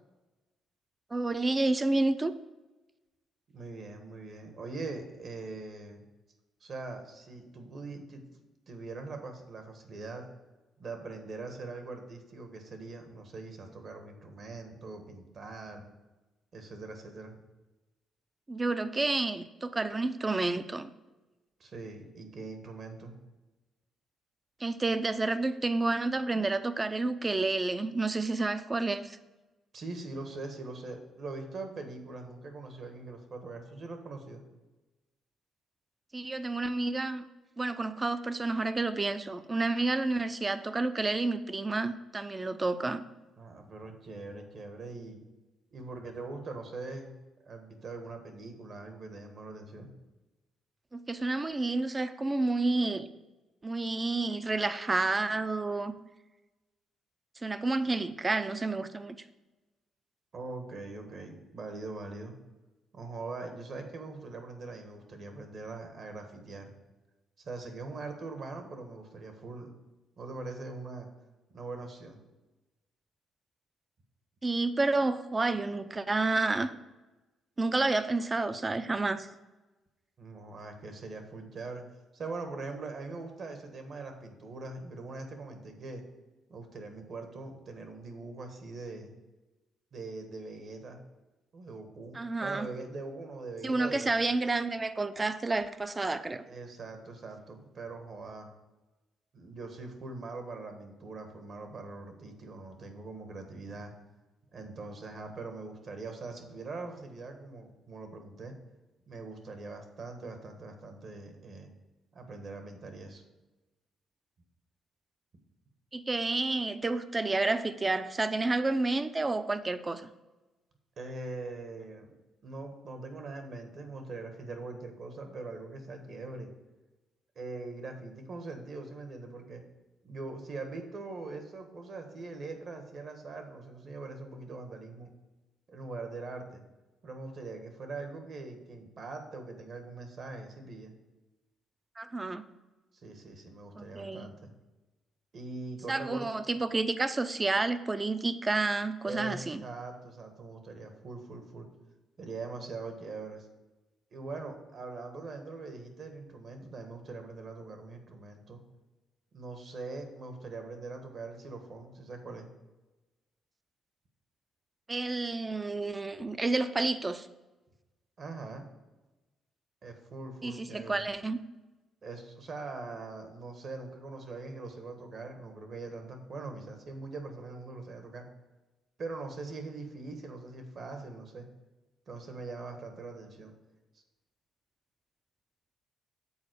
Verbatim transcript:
Hola, Jason, ¿bien y tú? Muy bien, muy bien. Oye, eh, o sea, si tú pudi- ti- tuvieras la, pas- la facilidad de aprender a hacer algo artístico, ¿qué sería? No sé, quizás tocar un instrumento, pintar, etcétera, etcétera. Yo creo que tocar un instrumento. Sí, ¿y qué instrumento? Este, de hace rato tengo ganas de aprender a tocar el ukelele. No sé si sabes cuál es. Sí, sí, lo sé, sí lo sé. Lo he visto en películas, nunca he conocido a alguien que lo sepa tocar. ¿Tú sí lo has conocido? Sí, yo tengo una amiga, bueno, conozco a dos personas ahora que lo pienso. Una amiga de la universidad toca el ukelele y mi prima también lo toca. Ah, pero chévere, chévere. ¿Y, y por qué te gusta? No sé, ¿has visto alguna película, algo que te haya llamado la atención? Es que suena muy lindo, o sea, es como muy, muy relajado. Suena como angelical, no sé, me gusta mucho. Ok, ok, válido, válido. No joda, yo sabes que me gustaría aprender ahí, me gustaría aprender a, a grafitear. O sea, sé que es un arte urbano, pero me gustaría full. ¿No te parece una, una buena opción? Sí, pero, joa, yo nunca, nunca lo había pensado, ¿sabes? Jamás. No, joda, es que sería full chévere. O sea, bueno, por ejemplo, a mí me gusta ese tema de las pinturas. Yo creo que una vez te comenté que me gustaría en mi cuarto tener un dibujo así de, de, de Vegeta o de Goku. Bueno, de, Ajá. Vege- de Goku no, de Sí, Vegeta uno o de que sea Goku. bien grande, me contaste la vez pasada, creo. Exacto, exacto. Pero, joda. Yo soy full malo para la pintura, full malo para lo artístico, no tengo como creatividad. Entonces, ah, pero me gustaría, o sea, si tuviera la facilidad, como, como lo pregunté, me gustaría bastante, bastante, bastante eh, aprender a pintar y eso. ¿Y qué te gustaría grafitear? O sea, ¿tienes algo en mente o cualquier cosa? Eh, no, no tengo nada en mente, me gustaría grafitear cualquier cosa, pero algo que sea chévere. Eh, graffiti con sentido, ¿sí me entiendes? Porque yo, si has visto esas cosas así de letras, así al azar, no sé, eso sí me parece un poquito vandalismo en lugar del arte. Pero me gustaría que fuera algo que, que impacte o que tenga algún mensaje, ¿sí pilla? Ajá, Sí, sí, sí, me gustaría ok. bastante. ¿Y O qué sea, otra cosa? como tipo críticas sociales, políticas, cosas así. Exacto, exacto, me gustaría full, full, full. Sería demasiado chévere. Y bueno, hablando también de lo que dijiste del instrumento, también me gustaría aprender a tocar un instrumento. No sé, me gustaría aprender a tocar el xilofón, ¿sí sabes cuál es? El, el de los palitos. Ajá, es full, Sí, full sí sé cuál chévere. es. Es, o sea, no sé, nunca he conocido a alguien que lo sepa tocar, no creo que haya tantas, bueno, quizás sí hay muchas personas en el mundo que lo sepan tocar, pero no sé si es difícil, no sé si es fácil, no sé. Entonces me llama bastante la atención.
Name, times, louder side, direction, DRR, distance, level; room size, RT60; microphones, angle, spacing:
voice 1, 1.1-2.3 18.5-20.9 24.6-29.2 36.1-37.3 37.6-43.0 50.9-53.1 53.6-55.9 57.4-59.1 74.4-76.7 77.6-79.3 92.1-92.7 93.6-96.4 115.9-120.1 142.0-142.4 143.7-144.3 145.9-149.6 164.9-167.3 170.4-171.4, right 3 dB, 25° right, 12 dB, 0.5 m, -30 dB
voice 2, 3.5-6.0 6.6-8.2 8.7-10.3 10.8-15.9 16.5-17.3 21.6-23.1 29.7-34.4 43.4-45.2 45.7-47.2 47.4-49.9 60.3-62.3 62.9-66.7 67.4-69.7 70.2-71.1 71.5-72.2 80.2-81.8 82.1-86.0 86.5-89.1 89.9-91.0 91.5-94.1 96.5-98.5 99.3-103.9 104.5-108.5 109.1-111.7 112.1-113.2 121.0-122.1 122.4-126.5 127.3-129.6 130.0-135.1 135.7-136.6 137.0-140.9 143.0-144.5 145.3-146.3 149.0-151.7 152.2-153.5 154.1-158.6 159.3-162.5 168.2-168.7 169.8-171.0 172.0-178.2 179.0-181.5 182.1-183.5, right 3 dB, 55° right, 5 dB, 1.4 m, -42 dB
7.1 x 4.4 x 6.6 m, 1.1 s
cardioid pair, 90°, 0 cm